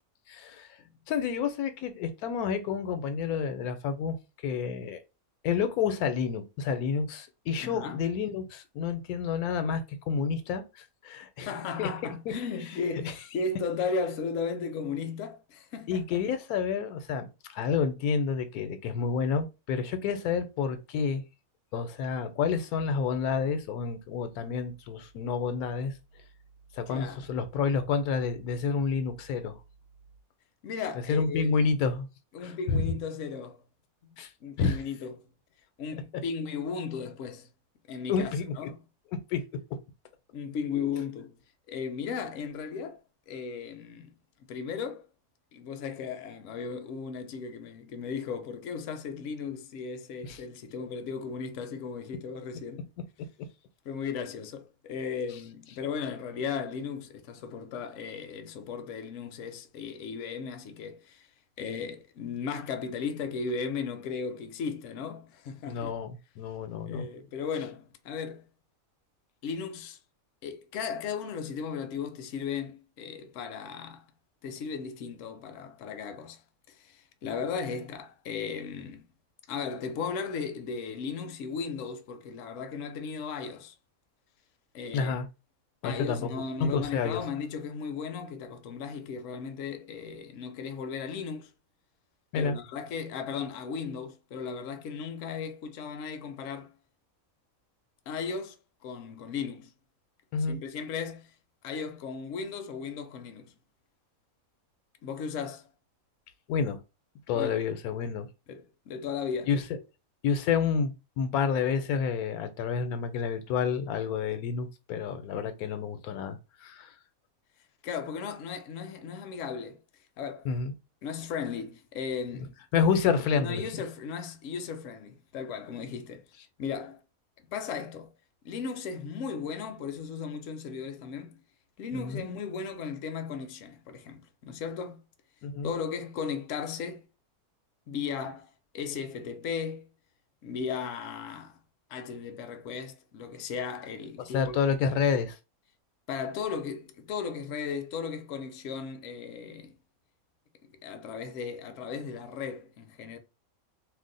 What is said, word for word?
Santi, vos sabés que estamos ahí con un compañero de, de la Facu que el loco usa Linux, usa Linux, y yo Ajá. de Linux no entiendo nada más que es comunista. Que, que es total y absolutamente comunista. Y quería saber, o sea, algo entiendo de que, de que es muy bueno, pero yo quería saber por qué, o sea, cuáles son las bondades o, en- o también sus no bondades, o sea, cuáles Claro. son los pros y los contras de, de ser un Linuxero, de Mira, ser un eh, pingüinito. un pingüinito cero. Un pingüinito. Un pingüibuntu después, en mi Un caso, pingüino, ¿no? un pingüino. Un pingüibuntu. Eh, mira, en realidad, eh, primero, vos sabés que ah, había, hubo una chica que me, que me dijo, ¿por qué usás el Linux si ese es el sistema operativo comunista, así como dijiste vos recién? Fue muy gracioso. Eh, pero bueno, en realidad Linux está soportada, eh, el soporte de Linux es eh, I B M, así que eh, más capitalista que I B M no creo que exista, ¿no? No, no, no, no. Eh, pero bueno, a ver, Linux, eh, cada, cada uno de los sistemas operativos te sirven eh, para, te sirven distinto para, para cada cosa. La verdad es esta. eh, a ver, te puedo hablar de, de Linux y Windows, porque la verdad que no he tenido iOS. Eh, Ajá. No, yo iOS tampoco. no, no lo he Nunca usé manejado, me iOS. han dicho que es muy bueno, que te acostumbras y que realmente eh, no querés volver a Linux, pero la Mira, verdad es que, ah, perdón, a Windows, pero la verdad es que nunca he escuchado a nadie comparar iOS con, con Linux. ujú. Siempre, siempre es iOS con Windows o Windows con Linux. ¿Vos qué usás? Windows. Toda la Windows, vida usé Windows. de, de toda la vida. Y usé, y usé un, un par de veces eh, a través de una máquina virtual algo de Linux, pero la verdad que no me gustó nada. Claro, porque no, no es, no es, no es amigable. A ver, Ujú. no es friendly. Eh, No es user No, friendly. user, no es user friendly, tal cual, como dijiste. Mira, pasa esto. Linux es muy bueno, por eso se usa mucho en servidores también. Linux Ujú, es muy bueno con el tema conexiones, por ejemplo, ¿no es cierto? Todo ujú, lo que es conectarse vía S F T P, vía H T T P request, lo que sea el O sea, tipo. todo lo que es redes. Para todo lo que, todo lo que es redes, todo lo que es conexión eh, a través de, a través de la red en general.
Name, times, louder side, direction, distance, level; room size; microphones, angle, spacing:
voice 1, 0.3-0.7 1.1-4.2 4.4-5.0 5.4-11.5 11.8-11.9 15.9-21.2 21.7-25.9 26.7-29.6 31.1-32.1 32.4-32.9 34.2-34.3 34.6-34.8 35.9-36.0 38.1-38.5 39.3-39.4 50.3-50.4 65.7-67.1 84.9-85.3 85.8-86.3 86.6-87.2 92.3-92.6 100.3-100.6 106.5-106.8 107.3-108.3 109.5-109.6 110.2-116.9 120.4-120.7 122.7-123.6 131.9-132.3 135.4-135.7 144.2-145.4, left 6 dB, 85° left, 1.1 m, -29 dB
voice 2, 7.6-8.0 11.5-16.2 26.9-27.3 30.6-31.5 32.3-33.6 34.4-35.3 35.8-37.5 37.9-38.8 40.3-41.4 41.7-43.0 43.3-44.1 44.5-45.1 45.5-52.9 53.9-61.3 61.6-65.9 66.9-68.4 69.4-70.0 70.4-74.1 74.4-76.4 76.7-79.1 79.5-83.7 84.7-85.1 85.8-91.5 92.4-96.7 98.1-98.6 98.8-99.7 100.5-101.3 101.6-103.5 105.0-105.7 107.3-107.6 108.5-109.5 117.8-119.8 120.2-120.5 121.0-122.6 123.3-126.3 126.6-127.0 127.5-128.1 128.4-131.4 131.8-135.0 135.6-137.0 137.9-138.5 138.7-139.9 140.4-141.6 141.9-144.5 146.1-149.8 150.8-153.2, left 6 dB, 65° left, 0.8 m, -36 dB
2.6 x 2.0 x 3.8 m
omnidirectional pair, 1.5 m